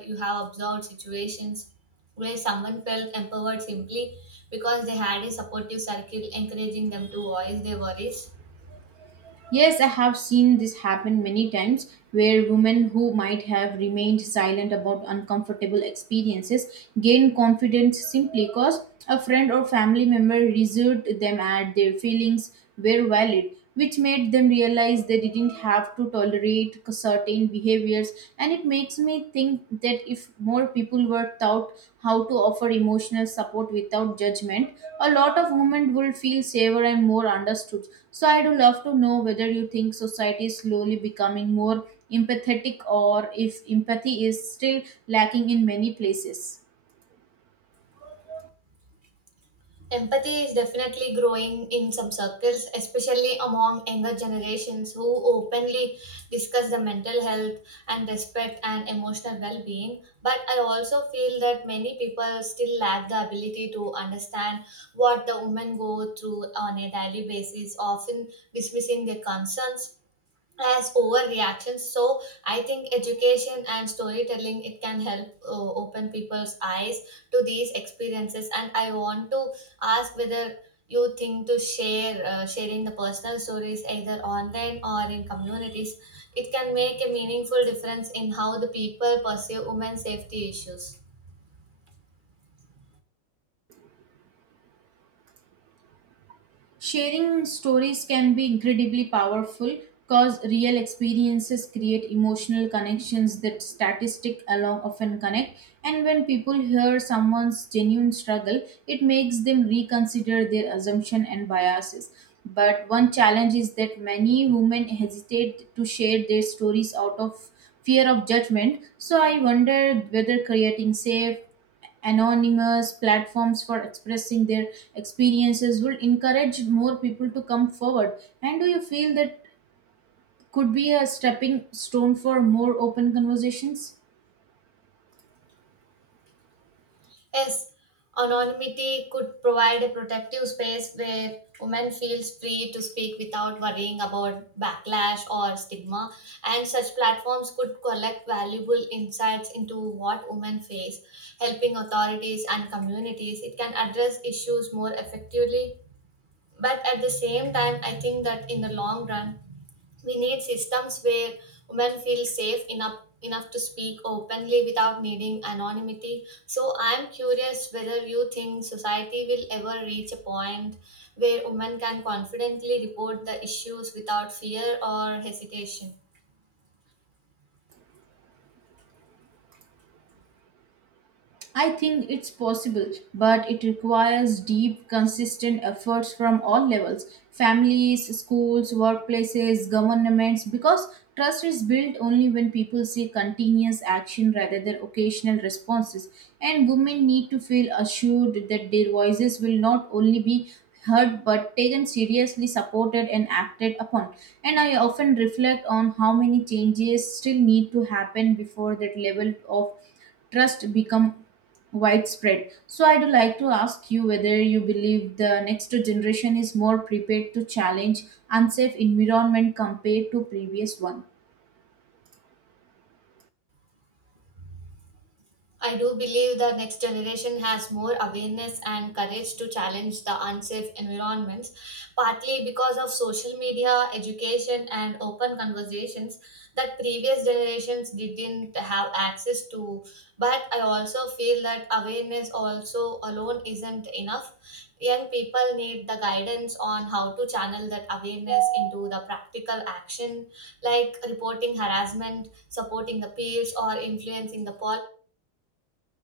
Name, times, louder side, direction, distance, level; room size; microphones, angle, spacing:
voice 1, 0.0-1.6 2.2-8.3 49.9-60.0 60.2-69.9 70.6-80.5 80.9-90.9 137.3-137.6 138.2-155.7 156.6-159.6 160.0-162.9 163.2-175.9 225.6-254.8, right 2 dB, 25° right, 2.0 m, -27 dB
voice 2, 9.2-11.9 12.1-22.5 22.8-23.5 23.8-31.7 32.0-37.8 38.1-41.8 42.1-46.5 48.0-48.4 96.8-99.8 100.1-112.0 112.4-117.4 117.9-121.4 122.0-129.3 130.5-133.9 181.5-209.8 210.0-211.1 211.7-221.0, right 8 dB, 65° right, 1.0 m, -23 dB
10.0 x 9.5 x 4.8 m
omnidirectional pair, 2.1 m